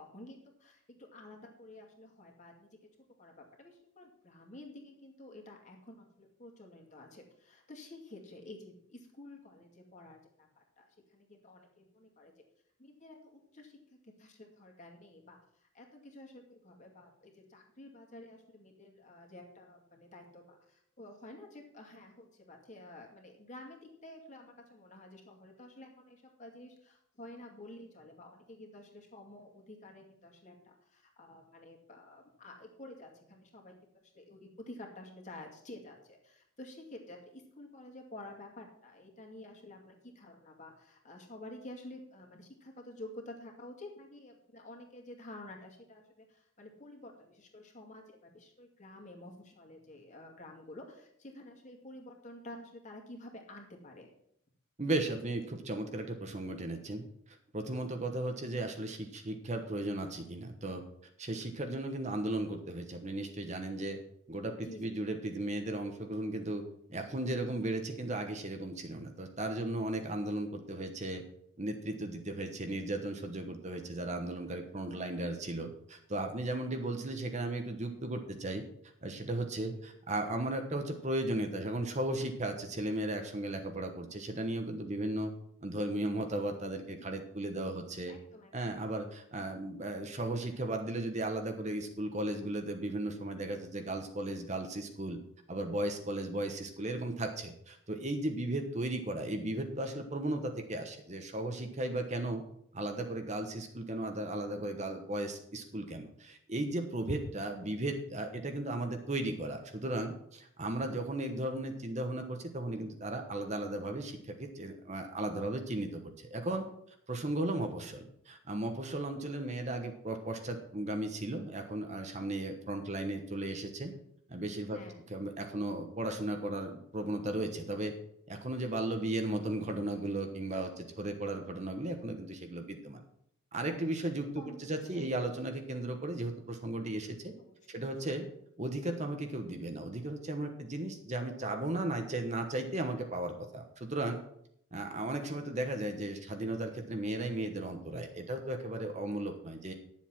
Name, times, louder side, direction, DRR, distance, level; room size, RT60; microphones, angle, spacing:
voice 1, 0.0-2.7 3.2-12.3 12.8-13.8 14.0-54.1 64.6-64.9 77.8-78.0 79.7-79.8 86.7-87.2 87.7-88.8 122.2-122.3 124.7-125.0 134.3-135.1 137.3-137.8, left 1 dB, 35° left, 1 dB, 2.3 m, -51 dB
voice 2, 54.8-57.0 57.5-60.8 61.2-64.0 64.3-66.6 66.9-71.2 71.6-78.6 79.0-85.3 85.6-88.1 88.5-95.2 95.5-102.4 102.7-116.6 117.1-123.9 124.3-124.8 125.1-127.9 128.3-133.0 133.5-134.4 134.7-137.3 137.7-138.3 138.6-144.2 144.7-149.7, right 1 dB, 35° right, 5 dB, 1.2 m, -36 dB
11.0 x 7.4 x 6.0 m, 0.70 s
head